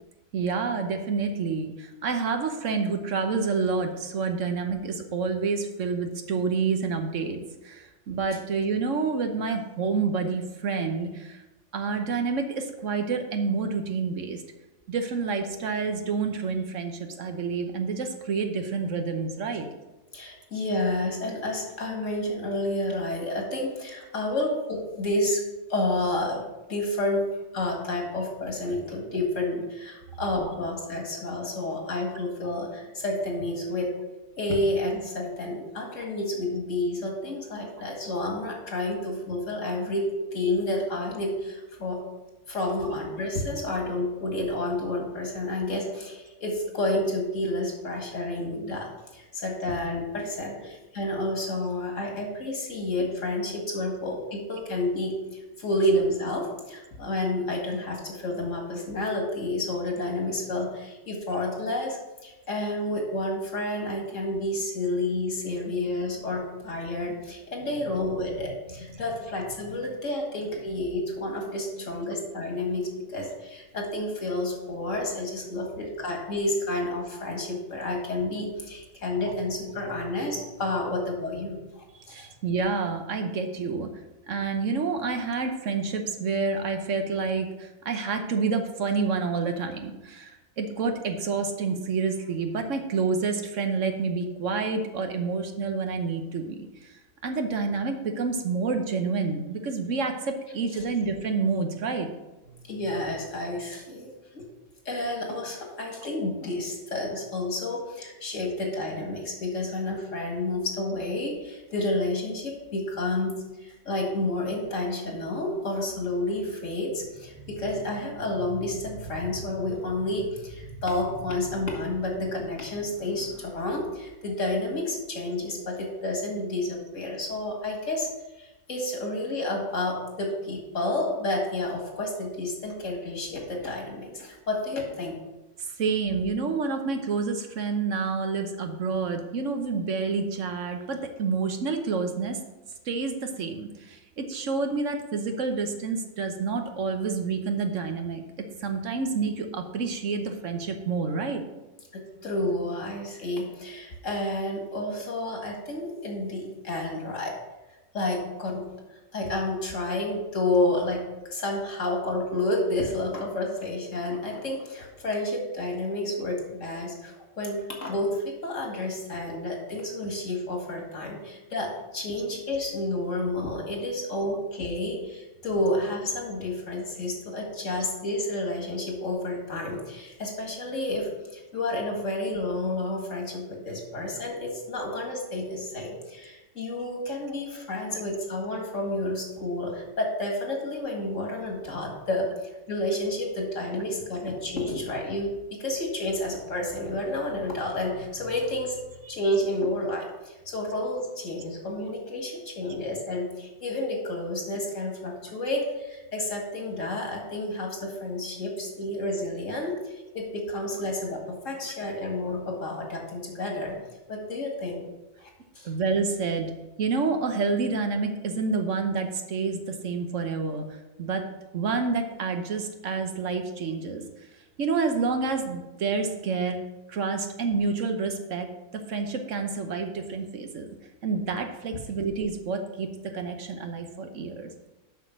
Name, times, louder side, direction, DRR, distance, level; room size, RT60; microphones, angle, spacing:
voice 1, 0.3-11.4 11.7-14.4 14.9-19.7 31.8-31.9 68.2-68.3 80.0-80.1 81.9-83.9 84.3-96.9 97.2-102.1 135.8-142.4 142.8-148.2 148.6-151.4 187.9-188.0 199.1-199.2 215.6-216.5 216.8-221.3 221.5-224.0 224.6-226.6 226.9-230.7 231.0-234.5, right 4 dB, 80° right, 6 dB, 1.3 m, -28 dB
voice 2, 20.1-25.4 25.7-27.2 27.5-33.9 34.4-40.1 40.3-42.0 42.5-55.2 55.6-82.3 102.5-104.4 104.9-113.3 113.6-128.1 128.4-135.2 151.9-157.4 157.9-158.7 159.1-192.3 192.7-198.8 199.1-209.7 210.1-213.8 214.1-214.9 215.2-215.3 215.6-215.7, left 1 dB, 85° left, 0 dB, 2.3 m, -30 dB
7.1 x 6.0 x 6.1 m, 1.1 s
omnidirectional pair, 1.3 m